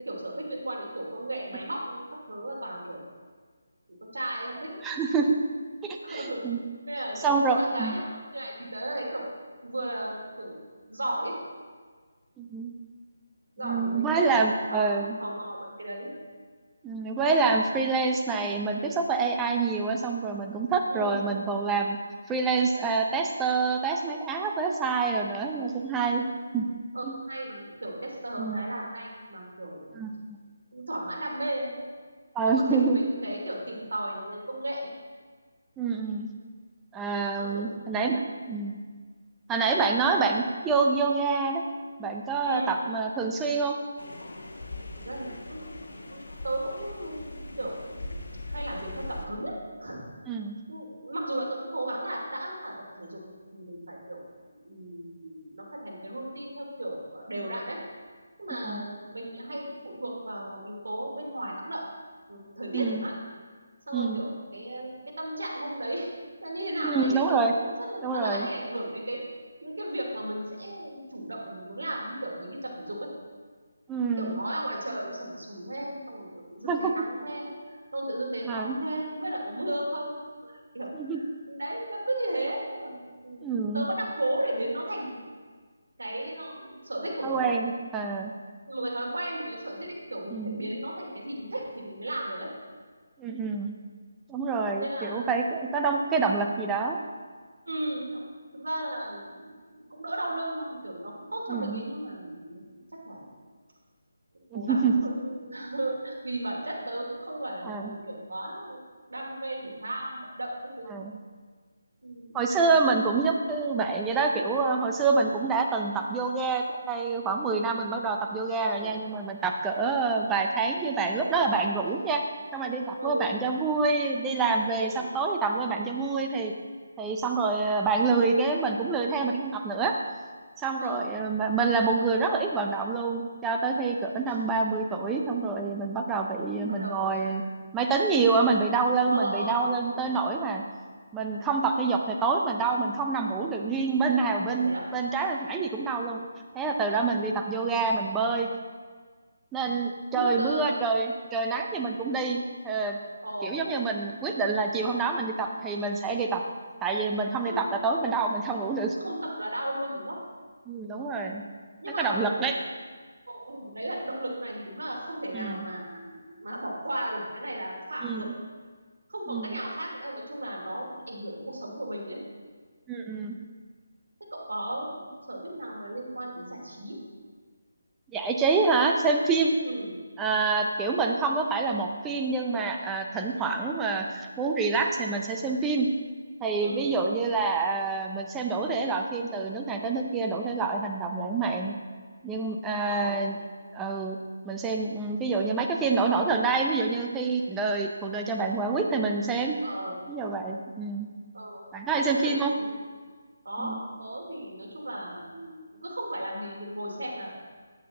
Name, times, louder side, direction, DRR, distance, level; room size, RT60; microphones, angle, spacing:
voice 1, 0.0-3.0 3.9-4.8 6.0-6.4 6.9-9.2 9.6-10.6 10.9-11.4 13.6-16.1 20.9-21.4 26.9-29.9 30.7-31.8 32.4-32.6 32.9-34.9 37.4-37.9 40.1-40.3 42.4-42.8 45.0-45.8 46.1-50.0 50.7-53.2 53.5-54.2 54.5-57.8 58.4-61.8 62.3-63.1 63.9-66.1 66.4-69.2 69.6-73.1 74.2-85.2 86.0-87.5 88.7-92.5 94.6-95.9 97.6-98.2 98.5-103.3 104.3-108.8 109.1-111.0 112.0-112.4 118.8-118.9 123.0-123.3 124.8-125.0 130.8-131.1 134.3-134.4 136.7-137.4 138.3-138.4 139.1-140.2 144.5-144.8 150.1-150.8 153.2-153.6 157.4-157.7 159.0-160.2 161.8-162.5 163.3-168.3 169.1-172.2 174.2-177.0 179.6-179.9 183.3-183.5 186.6-186.9 192.8-193.2 199.6-200.1 201.3-201.6 201.9-202.7 203.4-207.3, right 1 dB, 80° right, -3 dB, 2.8 m, -35 dB
voice 2, 4.8-5.3 5.8-6.6 7.2-8.0 12.4-12.7 13.6-15.2 16.8-22.0 22.3-26.2 26.5-26.7 27.0-27.1 28.4-28.7 29.9-30.4 32.3-33.0 35.8-36.3 36.9-38.2 38.5-38.8 39.5-41.6 42.0-43.8 50.3-50.6 58.6-58.8 62.7-63.0 63.9-64.2 66.8-67.5 68.0-68.5 73.9-74.4 76.6-76.9 78.4-78.8 80.9-81.2 83.4-83.8 87.2-88.3 90.3-90.6 93.2-93.8 94.3-97.0 101.5-101.8 104.5-104.9 107.6-107.9 110.9-111.2 112.3-122.2 122.5-126.5 127.0-130.0 130.6-137.4 137.7-140.6 141.1-146.2 146.5-148.5 149.5-153.0 153.4-156.4 156.8-159.0 160.7-161.4 162.0-162.6 165.3-165.6 168.0-168.3 169.3-169.6 172.9-173.4 178.1-179.6 180.2-185.9 186.4-191.7 192.2-193.4 193.7-194.2 194.4-199.6 200.1-201.1 201.7-202.5 203.6-203.8, right 4 dB, 10° right, 2 dB, 0.5 m, -27 dB
sound 1, 44.0-49.2, left 2 dB, 70° left, 1.1 m, -40 dB
9.2 x 7.8 x 3.8 m, 1.5 s
figure-of-eight pair, 170°, 0 cm